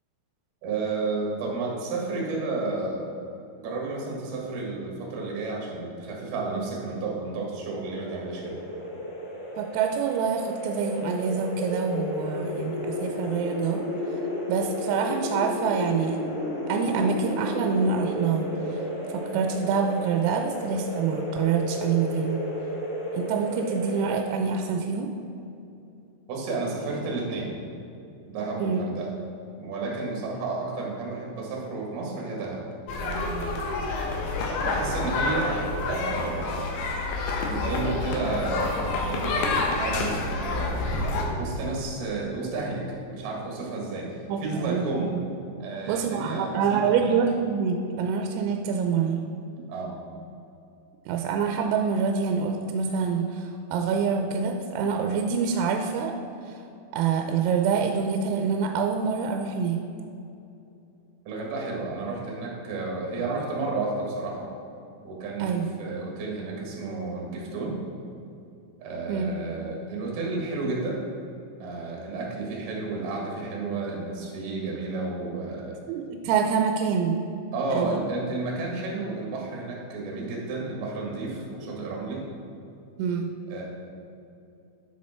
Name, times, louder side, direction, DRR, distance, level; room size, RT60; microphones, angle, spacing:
voice 1, 0.6-3.1 3.6-8.6 26.3-27.5 28.3-29.1 29.6-32.6 33.0-33.6 34.6-35.6 35.8-36.7 37.5-38.7 39.0-39.3 39.8-40.8 41.1-45.2 45.6-47.1 49.6-49.9 61.3-64.5 65.0-67.8 68.8-71.0 71.6-75.8 77.5-82.2 83.5-83.6, right 3 dB, 60° right, -2 dB, 3.1 m, -32 dB
sound 1, 7.9-24.1, left 1 dB, 55° left, 3.7 m, -33 dB
voice 2, 9.6-13.8 14.5-16.2 16.7-18.8 19.1-22.4 23.1-25.1 28.6-28.8 44.3-45.3 45.9-49.2 51.1-56.1 56.5-56.6 56.9-59.8 65.4-65.7 69.1-69.4 75.9-77.3 77.7-78.0 83.0-83.3, right 6 dB, 90° right, 4 dB, 3.2 m, -26 dB
sound 2, 32.9-41.2, left 3 dB, 75° left, 2.3 m, -28 dB
9.9 x 7.4 x 4.3 m, 2.7 s
omnidirectional pair, 5.9 m